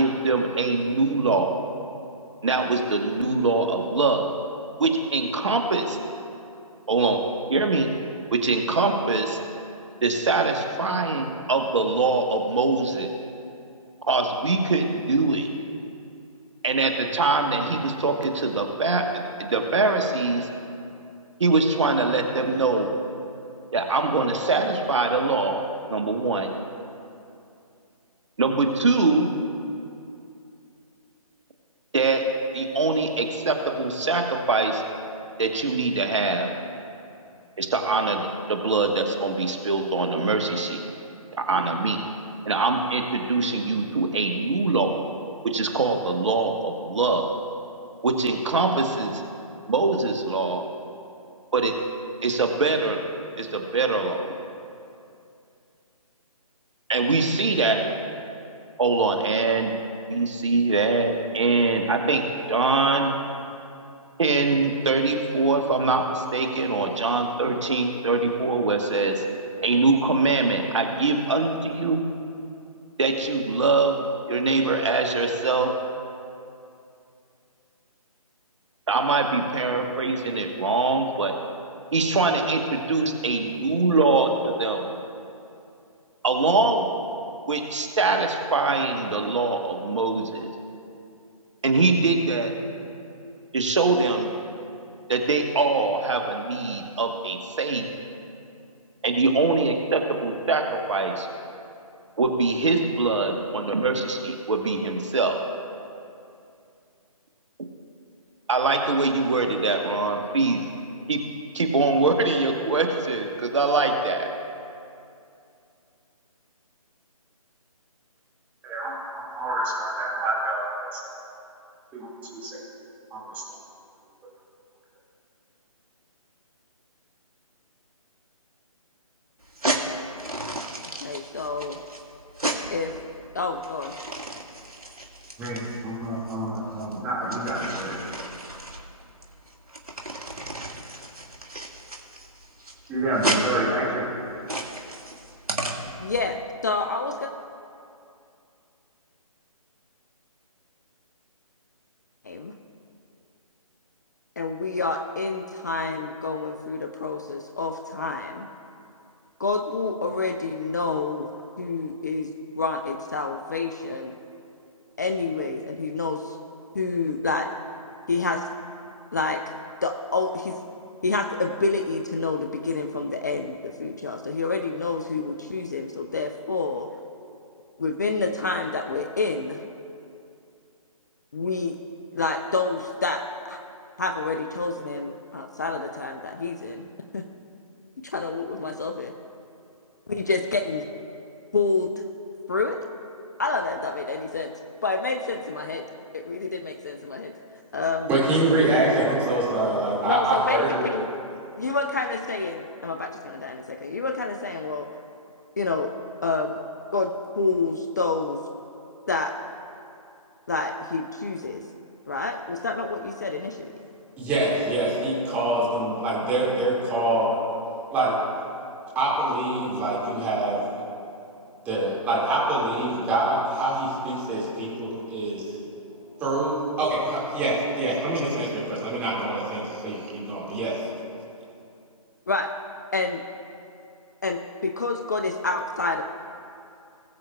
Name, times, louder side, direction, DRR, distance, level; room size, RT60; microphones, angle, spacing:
voice 1, 0.0-1.5 2.4-4.3 4.8-6.0 6.9-7.2 7.5-7.9 8.3-9.4 10.0-13.1 14.1-15.5 16.6-20.5 21.4-22.9 23.7-25.6 25.9-26.5 28.4-29.3 31.9-32.2 32.5-34.8 35.4-36.5 37.6-40.8 41.5-42.0 42.4-45.0 45.4-47.3 48.0-49.2 49.7-50.6 51.5-51.7 52.2-53.0 53.4-54.3 56.9-57.8 58.8-59.7 60.1-63.1 64.2-69.2 69.6-72.0 73.0-73.9 74.3-75.7 78.9-81.3 81.9-84.8 86.2-86.9 87.5-90.5 91.6-92.5 93.5-94.3 95.1-97.9 99.0-100.6 100.9-101.3 102.2-103.3 103.7-103.9 104.5-105.4 108.5-110.6 111.1-111.2 111.5-114.2, right 3 dB, 55° right, 4 dB, 1.2 m, -23 dB
voice 2, 118.6-121.0 121.9-122.6 123.1-123.4 135.4-138.0 142.9-144.0 198.1-201.0 214.2-217.4 217.9-218.1 219.0-220.6 221.7-225.6 226.1-230.8, right 2 dB, 10° right, -7 dB, 2.0 m, -26 dB
Paper Fan Open-Close, 129.4-146.2, right 1 dB, 80° right, 1.6 m, -33 dB
voice 3, 131.0-131.8 132.7-133.0 133.3-133.9 146.0-147.3 152.2-152.5 154.4-158.5 159.4-161.3 161.6-164.1 165.0-166.4 166.7-167.5 168.1-168.5 169.1-169.4 169.8-170.6 171.0-176.9 177.8-179.6 181.3-181.8 182.1-183.6 184.0-186.9 187.1-187.2 188.0-189.1 190.1-190.8 191.5-191.9 192.5-192.8 193.4-194.5 194.8-195.8 196.1-197.3 197.7-198.1 200.0-201.1 201.6-204.9 205.6-205.9 206.2-206.6 206.9-208.4 209.1-209.3 210.5-211.6 212.1-213.7 232.3-232.5 232.9-233.2 234.2-236.0, left 3 dB, 30° left, 5 dB, 0.4 m, -28 dB
20.0 x 7.5 x 2.3 m, 2.6 s
figure-of-eight pair, 150°, 19 cm